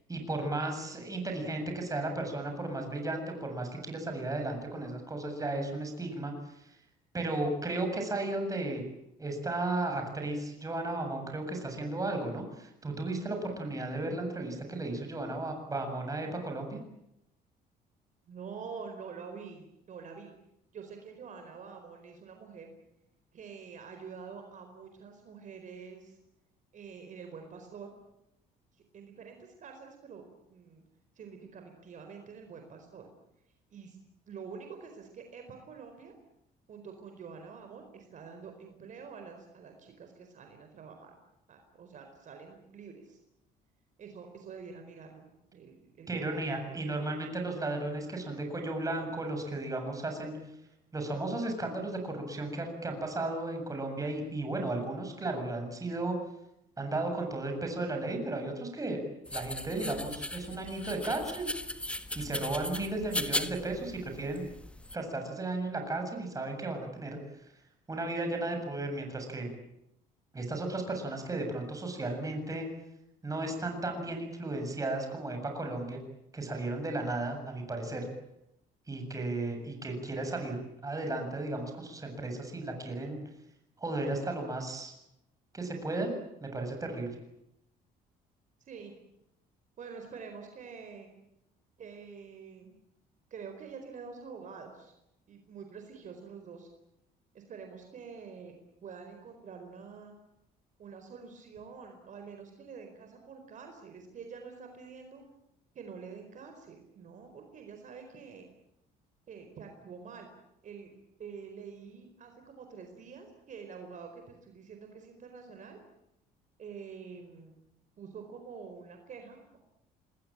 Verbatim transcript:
Y por más inteligente que sea la persona, por más brillante, por más que quiera salir adelante con esas cosas, ya es un estigma. Pero creo que es ahí donde esta actriz, Joanna Bamón, creo que está haciendo algo, ¿no? ¿Tú tuviste la oportunidad de ver la entrevista que le hizo Joanna Ba- Bamón a EPA Colombia? No, no la vi, no la vi. Yo sé que Johanna Bamón es una mujer que ha ayudado a muchas mujeres eh, en el Buen Pastor, en diferentes cárceles, pero mm, significativamente en el Buen Pastor. Y s- lo único que sé es que EPA Colombia, junto con Johanna Bamón, está dando empleo a las, a las chicas que salen a trabajar, ah, o sea, que salen libres. Eso, eso debiera mirarlo el, el Qué gobierno. ironía. Y normalmente los ladrones que son de cuello blanco, los que digamos hacen los famosos escándalos de corrupción que han, que han pasado en Colombia y, y bueno, algunos, claro, han sido, han dado con todo el peso de la ley, pero hay otros que la gente, digamos, es un añito de cárcel y se roban miles de millones de pesos y prefieren gastarse ese año en la cárcel y saben que van a tener una vida llena de poder, mientras que estas otras personas que de pronto socialmente no están tan bien influenciadas como EPA Colombia, que salieron de la nada, a mi parecer, y que, y que quieren salir adelante, digamos, con sus empresas y la quieren joder hasta lo más que se pueda, me parece terrible. Sí, bueno, esperemos que, que- creo que ella tiene dos abogados y muy prestigiosos los dos. Esperemos que puedan encontrar una, una solución o al menos que le den casa por cárcel. Es que ella no está pidiendo que no le den cárcel, no, porque ella sabe que, que, que actuó mal. El, eh, leí hace como tres días que el abogado que te estoy diciendo que es internacional eh, puso como una queja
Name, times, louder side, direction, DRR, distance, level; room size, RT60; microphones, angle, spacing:
voice 1, 0.1-6.3 6.6-6.7 7.1-8.8 9.2-16.8 46.1-50.3 50.9-56.2 56.8-59.0 59.3-61.5 62.1-64.4 64.9-67.2 67.9-69.5 70.3-72.7 73.2-76.0 76.3-78.1 78.9-83.2 83.8-84.9 85.5-86.1 86.4-87.2, right 2 dB, 20° right, 4 dB, 7.7 m, -34 dB
voice 2, 0.6-1.0 18.2-20.3 20.7-22.7 23.3-26.2 26.7-27.9 28.7-30.2 30.5-30.8 31.1-33.1 33.7-34.0 34.3-36.1 36.7-41.2 41.5-43.2 44.0-47.0 88.6-88.9 89.8-91.1 91.8-92.8 93.3-94.9 95.3-96.7 97.3-98.5 98.8-100.1 100.8-105.2 105.7-108.5 109.3-110.3 110.6-110.9 111.2-115.8 116.6-117.5 118.0-119.6, right 5 dB, 50° right, 5 dB, 4.6 m, -47 dB
sound 1, 59.3-65.0, left 1 dB, 5° left, 1.6 m, -38 dB
27.5 x 20.5 x 8.9 m, 0.84 s
cardioid pair, 110°, 17 cm